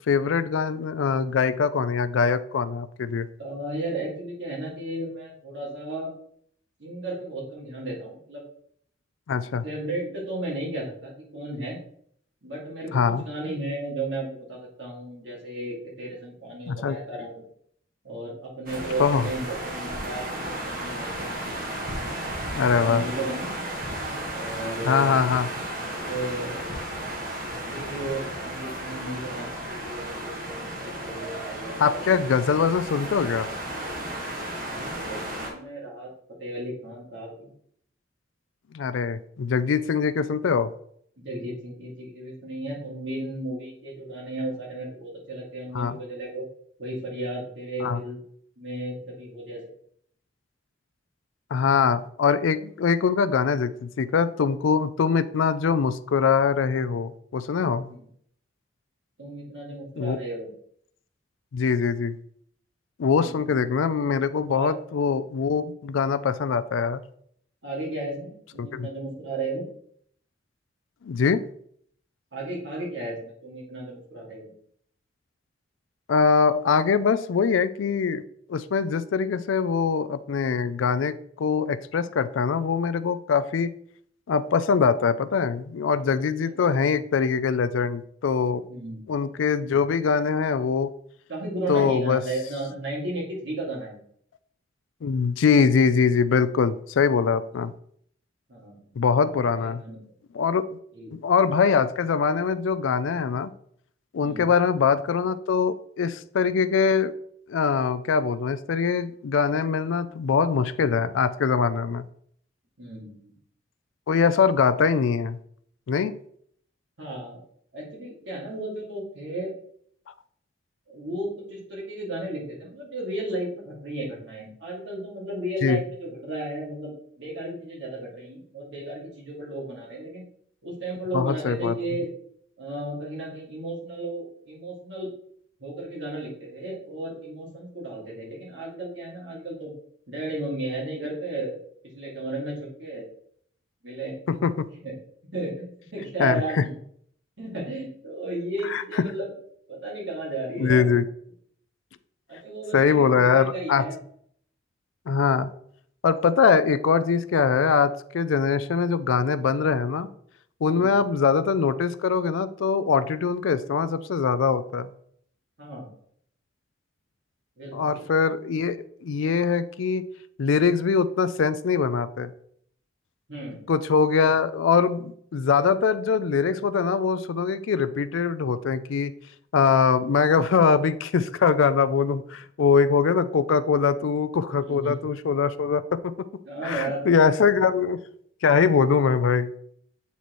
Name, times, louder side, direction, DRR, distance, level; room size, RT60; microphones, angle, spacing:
voice 1, 0.1-3.3 9.3-9.6 12.9-13.2 16.7-17.0 19.0-19.3 22.5-23.0 24.8-25.5 31.8-33.5 38.7-40.7 45.7-46.0 47.8-48.0 51.5-57.9 60.0-60.2 61.5-62.2 63.0-67.0 68.6-68.9 71.0-71.4 76.1-78.2 78.5-83.7 84.3-88.6 89.1-90.9 91.7-92.2 95.0-97.7 99.0-99.8 100.3-100.6 101.2-103.5 104.1-107.1 107.5-112.1 114.1-115.4 115.9-116.2 125.6-125.8 131.1-131.7 144.4-144.7 146.2-146.4 148.7-149.0 150.6-151.0 152.7-153.8 155.1-155.5 156.0-160.1 160.6-164.9 167.7-170.0 170.4-172.3 173.7-179.1 179.5-186.1 186.6-188.0 188.4-189.5, left 6 dB, 90° left, 14 dB, 0.4 m, -22 dB
voice 2, 3.4-6.1 6.8-8.4 9.6-11.8 12.4-17.4 18.0-21.4 22.7-23.5 24.3-25.3 25.9-26.6 27.7-31.8 34.7-36.1 36.4-37.5 41.2-46.4 46.8-48.2 48.6-49.6 57.9-58.1 59.2-60.5 63.2-63.7 64.5-64.8 67.6-69.6 72.3-74.5 86.7-86.8 88.7-89.2 91.3-94.0 98.5-98.9 99.6-100.0 100.9-101.1 104.2-104.5 112.8-113.3 117.0-117.4 117.7-119.5 120.9-130.2 130.6-132.1 132.6-135.1 135.6-139.7 140.1-141.6 141.9-143.0 143.8-144.4 144.8-145.0 145.3-146.8 147.4-149.3 149.7-150.9 152.3-154.0 160.7-161.0 165.6-165.9 167.6-168.0 173.3-173.6 184.6-185.0 186.4-187.1, right 1 dB, 70° right, -4 dB, 2.2 m, -34 dB
sound 1, 18.7-35.5, right 1 dB, 50° right, 1.5 m, -34 dB
8.1 x 4.2 x 3.1 m, 0.65 s
head